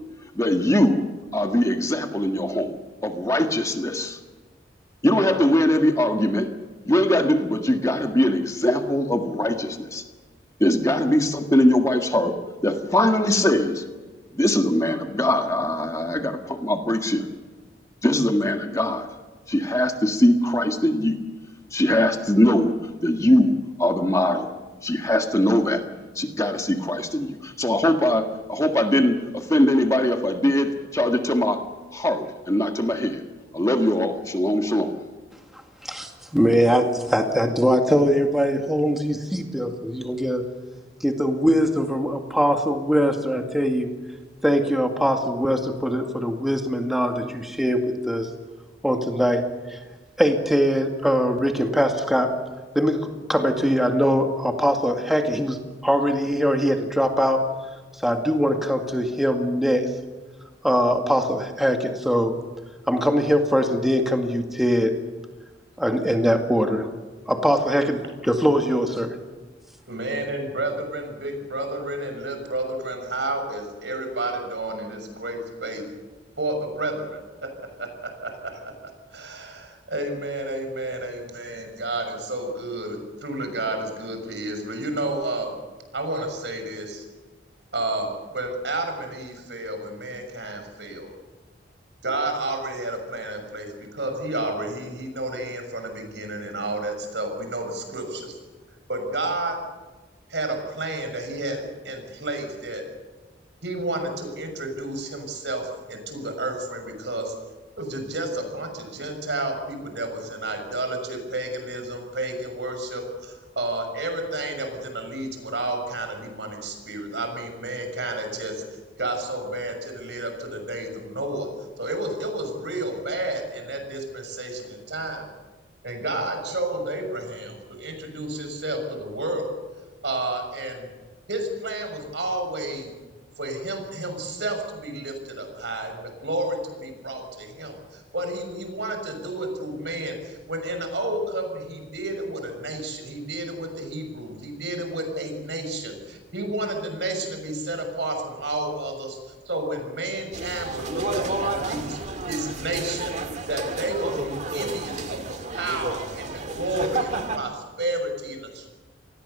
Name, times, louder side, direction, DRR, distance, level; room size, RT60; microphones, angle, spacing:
voice 1, 0.3-1.0 1.3-2.8 3.0-4.2 5.0-6.5 6.8-10.0 10.6-13.8 14.3-17.3 18.0-19.1 19.5-21.2 21.7-22.7 23.0-24.5 24.8-25.8 26.1-31.6 31.9-33.2 33.5-35.0, left 1 dB, 20° left, 5 dB, 1.7 m, -21 dB
voice 2, 35.8-40.4 41.0-43.9 44.4-48.3 48.8-49.4 49.7-49.8 50.2-52.3 52.8-57.4 58.0-59.9 60.6-62.3 62.9-64.9 65.8-66.9 67.3-69.2, equal, ahead, 3 dB, 2.1 m, -22 dB
voice 3, 69.9-75.8 76.4-77.2 77.8-85.5 85.9-87.0 87.7-91.1 92.0-98.4 98.9-99.5 100.3-102.8 103.6-107.3 107.8-118.6 119.0-121.5 121.8-125.2 125.8-129.5 130.0-130.9 131.3-132.9 133.4-149.2 149.5-152.0 152.3-153.1 153.5-155.2 155.5-158.7, right 1 dB, 75° right, 5 dB, 6.4 m, -31 dB
sound 1, 150.3-157.4, right 3 dB, 40° right, 2.0 m, -31 dB
28.0 x 20.0 x 6.9 m, 1.3 s
head